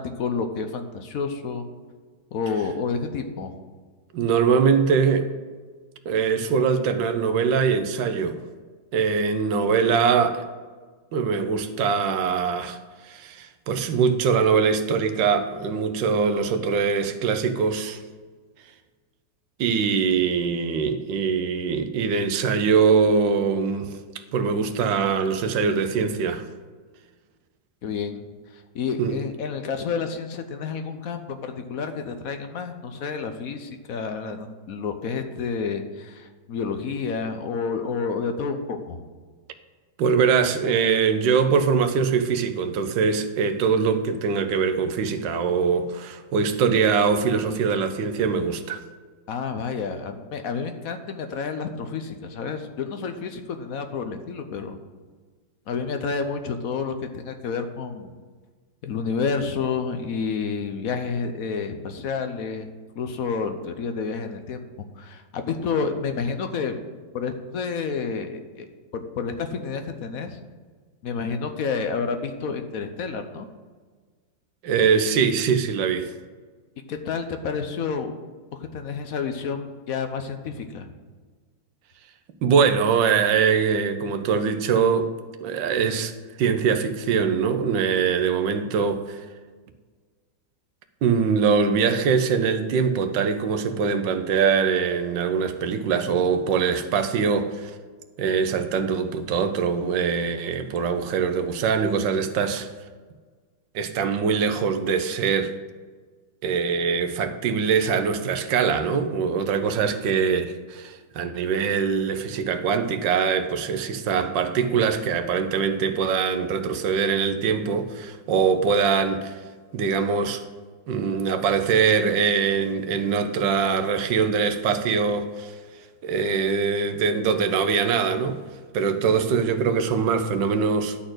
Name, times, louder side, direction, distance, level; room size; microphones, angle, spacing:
voice 1, 0.0-1.6 2.3-3.6 27.8-28.2 28.5-39.0 49.3-54.8 55.7-58.2 58.8-62.7 62.9-64.6 65.0-66.8 67.1-68.6 68.9-70.4 71.0-73.5 76.9-78.1 78.7-80.9, left 5 dB, 60° left, 1.1 m, -29 dB
voice 2, 4.1-5.3 6.0-8.4 8.9-10.4 11.1-12.8 13.0-18.0 19.6-24.0 24.3-26.5 29.0-29.2 40.0-48.8 74.6-76.1 82.4-85.1 85.4-86.1 86.4-89.2 91.0-97.7 98.2-102.7 103.7-105.5 106.4-119.4 119.7-120.4 120.9-125.5 126.0-128.4 128.7-131.0, right 6 dB, 75° right, 1.5 m, -22 dB
11.5 x 4.3 x 7.8 m
omnidirectional pair, 2.1 m